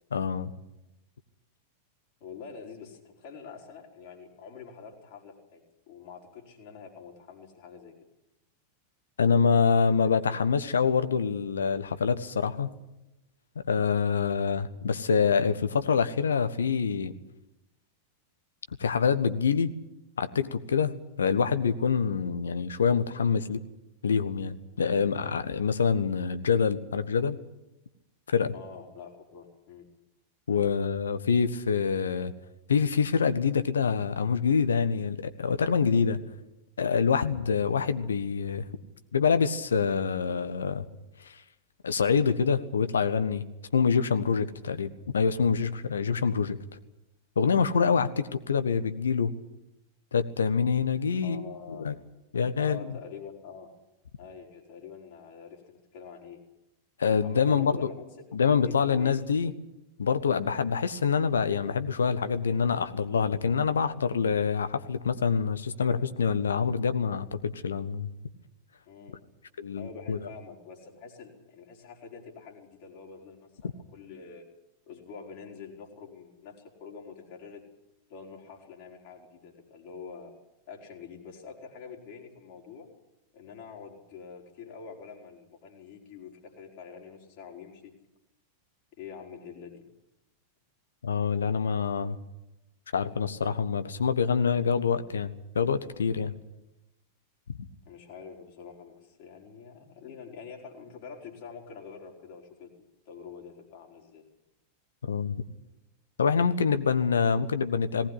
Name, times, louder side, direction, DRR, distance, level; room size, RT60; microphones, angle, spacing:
voice 1, 0.1-0.5 9.2-12.7 13.7-17.1 18.8-19.7 20.2-20.9 21.2-23.6 24.0-27.4 28.3-28.5 30.5-32.3 32.7-36.2 36.8-38.7 39.1-40.8 41.2-41.4 41.8-43.4 43.7-46.6 47.4-49.3 50.1-51.5 51.8-51.9 52.3-53.0 57.0-57.9 58.3-59.5 60.0-68.1 69.6-70.2 91.0-92.2 92.9-96.3 105.0-105.3 106.2-108.1, left 6 dB, 70° left, 11 dB, 1.3 m, -26 dB
voice 2, 2.2-5.6 5.9-7.9 10.0-10.1 28.5-29.9 30.5-30.7 51.2-52.0 52.3-53.7 54.2-56.4 57.2-58.0 58.3-59.1 68.9-69.2 69.8-74.4 74.9-77.7 78.1-80.3 80.7-82.9 83.3-87.9 89.0-89.8 97.8-104.2, left 6 dB, 50° left, 1 dB, 4.8 m, -46 dB
19.0 x 18.0 x 10.0 m, 0.91 s
figure-of-eight pair, 90°, 0 cm